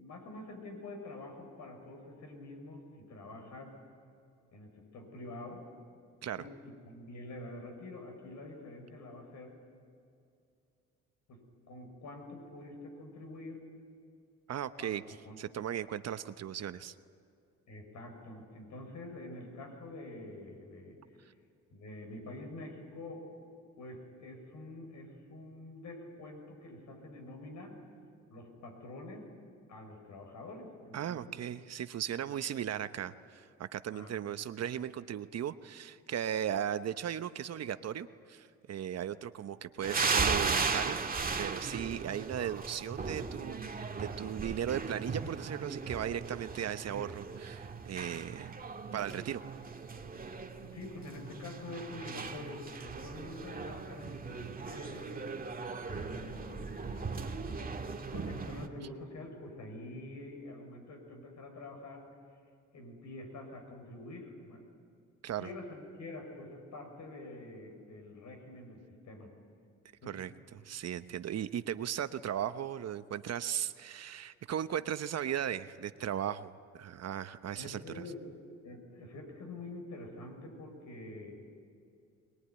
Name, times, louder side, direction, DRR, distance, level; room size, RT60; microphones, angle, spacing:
voice 1, 0.0-3.8 4.5-5.6 6.4-9.6 11.3-11.4 11.7-13.6 14.8-15.0 15.2-15.5 17.7-21.0 21.7-23.3 23.8-27.7 28.3-29.2 29.7-31.4 33.9-34.1 50.6-55.2 55.9-62.1 62.7-64.6 65.4-69.3 70.0-70.2 77.5-81.4, left 2 dB, 70° left, 2 dB, 6.6 m, -46 dB
voice 2, 14.5-15.0 15.4-16.9 30.9-41.0 41.4-43.6 44.0-48.6 48.9-49.4 65.2-65.5 70.1-78.0, right 10 dB, 55° right, 12 dB, 1.0 m, -37 dB
sound 1, 39.8-58.7, right 4 dB, 30° right, 2.0 m, -37 dB
21.5 x 21.5 x 9.8 m, 2.4 s
cardioid pair, 90°, 30 cm